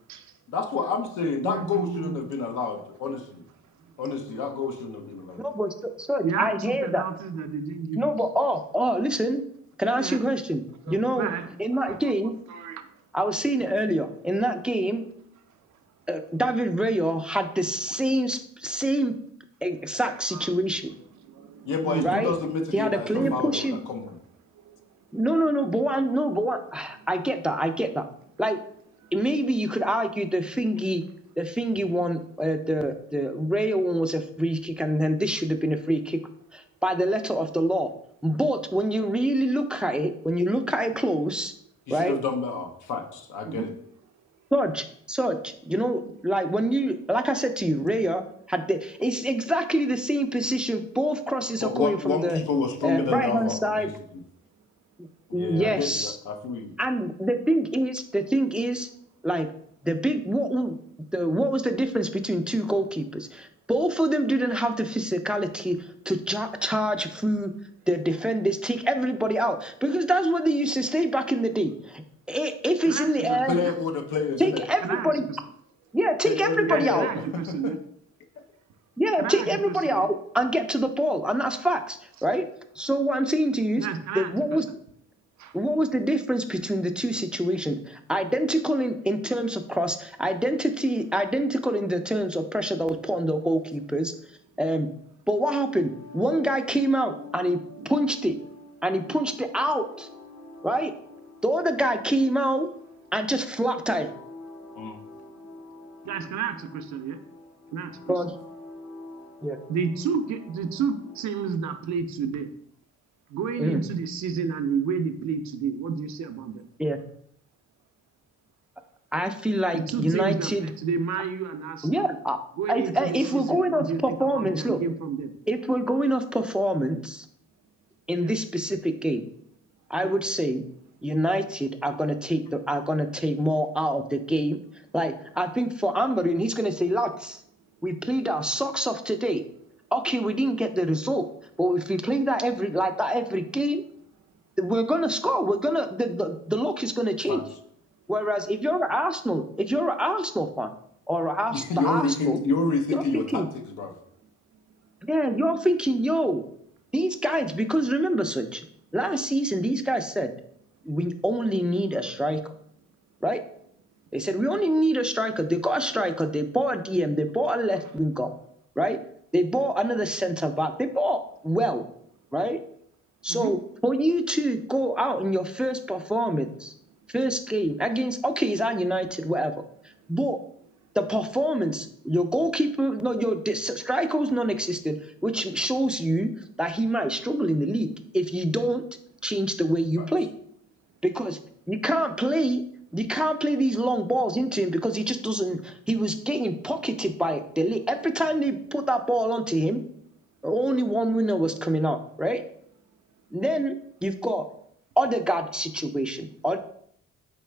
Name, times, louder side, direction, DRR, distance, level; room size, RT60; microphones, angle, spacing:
voice 1, 0.0-0.3 1.4-2.2 5.3-5.4 6.2-8.1 10.0-10.2 10.9-12.1 12.5-12.9 20.3-20.6 21.3-22.3 23.1-23.3 24.5-24.8 25.1-25.2 27.0-27.1 43.4-43.7 72.9-73.7 74.8-75.4 76.6-77.8 79.2-80.1 83.8-84.3 85.4-85.5 106.0-107.2 107.7-108.1 109.7-112.5 113.3-116.6 119.7-122.1 122.6-125.3 128.2-128.3 130.0-130.1 154.7-154.8 173.3-173.5, right 6 dB, 70° right, 8 dB, 0.5 m, -31 dB
voice 2, 0.5-3.4 4.0-5.4 21.7-24.2 41.9-43.7 51.6-53.9 55.3-56.7 73.5-74.6 76.2-77.1 77.5-77.7 104.8-105.0 147.3-147.4 151.5-153.9 190.0-190.1, left 4 dB, 85° left, 5 dB, 0.7 m, -28 dB
voice 3, 5.4-7.0 8.0-9.4 9.8-11.3 11.6-12.4 13.1-15.0 16.1-19.1 19.6-20.9 22.0-22.3 22.7-23.8 25.1-28.0 28.4-28.6 29.1-31.0 31.4-36.2 36.5-37.9 38.2-41.5 41.9-42.2 44.5-48.2 48.5-52.4 52.8-53.9 55.0-56.2 56.8-58.9 59.2-59.5 59.8-60.8 61.1-67.5 67.9-72.0 72.3-73.6 74.4-75.3 75.9-77.1 79.0-82.5 82.8-83.9 84.1-84.6 85.5-94.1 94.6-94.9 95.3-97.6 97.8-98.4 98.8-100.1 100.6-100.9 101.4-102.7 103.1-104.1 108.1-108.3 109.4-109.6 113.6-113.8 116.8-117.0 119.1-120.7 121.8-122.4 122.7-124.8 125.5-127.3 128.1-129.2 129.9-130.6 131.0-134.6 134.9-137.4 137.8-139.4 139.9-141.3 141.6-143.8 144.6-147.4 148.1-150.7 151.1-152.4 152.9-153.5 155.0-156.4 156.9-158.6 158.9-160.3 160.8-162.4 163.2-163.4 164.1-168.3 168.8-169.0 169.3-171.2 171.4-171.8 172.3-172.6 173.2-176.7 177.1-179.5 180.1-180.4 181.0-185.0 185.2-186.3 186.6-187.9 188.1-188.8 189.2-190.3 191.0-191.4 191.7-192.6 192.9-199.8 200.4-202.4 203.3-203.8 204.0-204.5 205.0-206.6, right 1 dB, 5° right, 6 dB, 0.4 m, -25 dB
sound 1, 95.6-111.5, left 1 dB, 50° left, 0.8 m, -46 dB
4.5 x 3.1 x 3.3 m, 0.66 s
cardioid pair, 90°, 30 cm